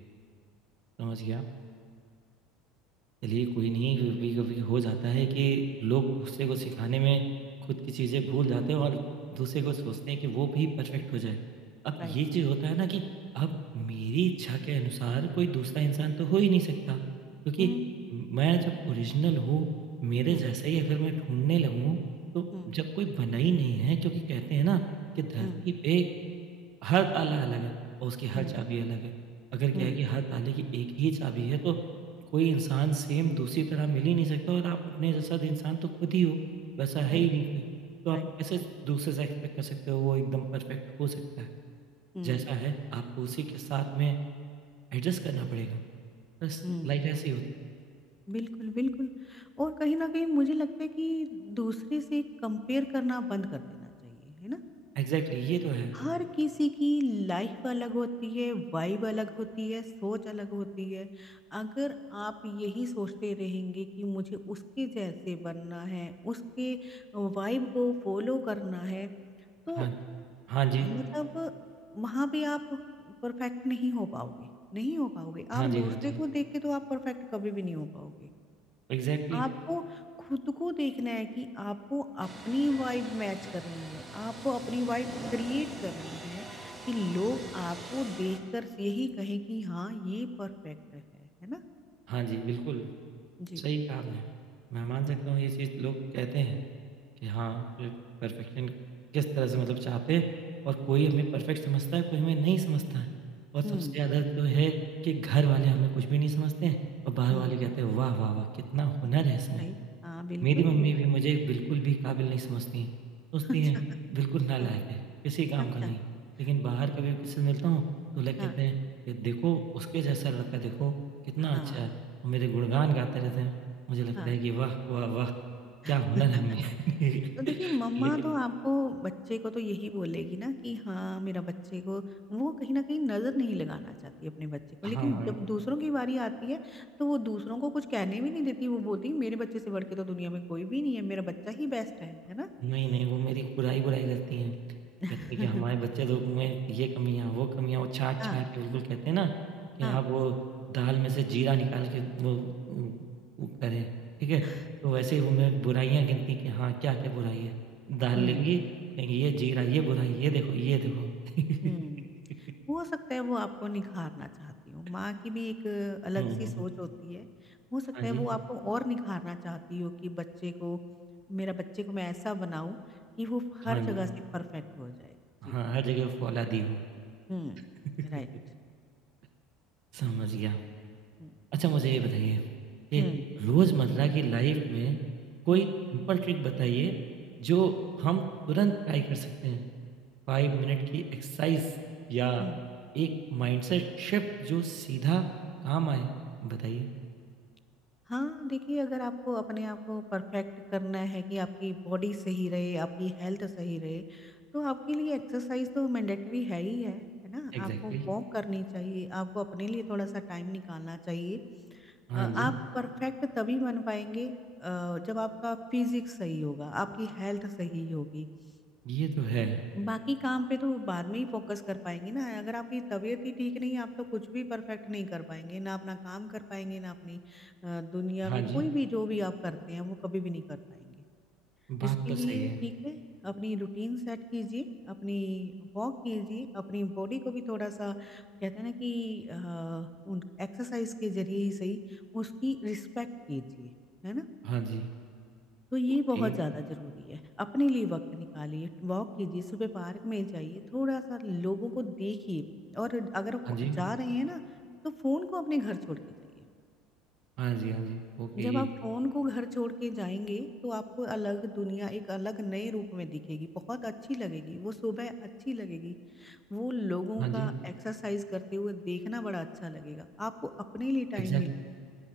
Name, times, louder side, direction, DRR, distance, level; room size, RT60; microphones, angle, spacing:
voice 1, 1.0-1.5 3.2-7.2 7.7-9.0 9.3-11.4 11.8-13.0 13.3-17.0 17.4-17.7 18.1-19.7 20.0-22.0 22.3-24.8 25.1-26.1 26.8-27.7 28.0-29.1 29.5-31.8 32.3-36.4 36.8-37.6 38.0-39.3 39.6-41.5 42.2-44.2 44.9-45.8 46.4-47.4 55.0-55.9 69.8-69.9 70.5-70.9 75.5-76.2 78.9-79.4 92.1-92.9 93.6-94.2 94.7-96.6 97.2-97.9 98.2-98.7 99.1-100.2 100.6-103.1 103.5-103.6 103.9-104.7 105.0-106.8 107.0-108.5 108.7-109.7 110.4-112.9 113.3-113.8 114.1-115.0 115.2-116.0 116.4-117.8 118.2-118.7 119.1-120.9 121.3-121.9 122.2-123.5 123.9-125.3 125.9-128.1 134.8-135.3 142.6-144.5 145.3-149.3 149.8-150.3 150.7-153.0 153.4-153.9 154.2-154.4 154.8-157.5 157.9-158.6 159.0-161.6 166.2-166.6 167.9-168.3 173.7-174.0 175.4-176.8 179.9-180.6 181.5-182.4 182.9-183.1 183.4-185.0 185.5-185.6 185.9-186.9 187.4-189.6 190.3-191.7 192.1-192.4 192.9-195.2 195.6-196.1 196.4-196.9 207.5-208.1 212.1-212.5 218.8-219.6 228.2-228.6 231.7-232.6 244.4-244.9 246.2-246.3 253.5-253.8 257.4-258.7 267.2-267.5 271.2-271.5, right 8 dB, 45° right, 6 dB, 0.9 m, -29 dB
voice 2, 42.1-42.5 46.6-46.9 48.3-54.6 55.9-69.1 69.7-69.9 70.8-71.5 71.9-72.8 73.2-78.3 79.3-91.0 91.4-91.6 93.4-93.6 103.6-104.0 107.3-107.5 109.6-110.9 113.5-113.6 114.6-114.7 115.8-115.9 118.4-118.6 121.5-121.8 124.2-124.4 125.8-126.4 127.4-132.0 132.3-142.5 145.0-145.6 148.2-148.4 149.8-150.0 154.4-154.6 158.1-158.5 161.6-162.1 162.7-167.3 167.7-170.8 171.3-172.8 173.2-175.1 175.5-175.6 177.3-177.6 178.0-178.3 181.2-181.3 183.0-183.2 185.5-185.7 192.4-192.6 198.1-200.4 200.7-211.4 211.8-214.3 214.6-218.3 219.8-230.9 231.8-243.7 244.0-244.2 245.7-254.4 254.8-256.0 258.3-265.9 266.2-271.5, left 1 dB, 5° left, 11 dB, 0.5 m, -34 dB
sound 1, 82.2-88.4, right 2 dB, 10° right, 1.0 m, -43 dB
11.5 x 9.3 x 8.7 m, 2.1 s
cardioid pair, 165°, 0 cm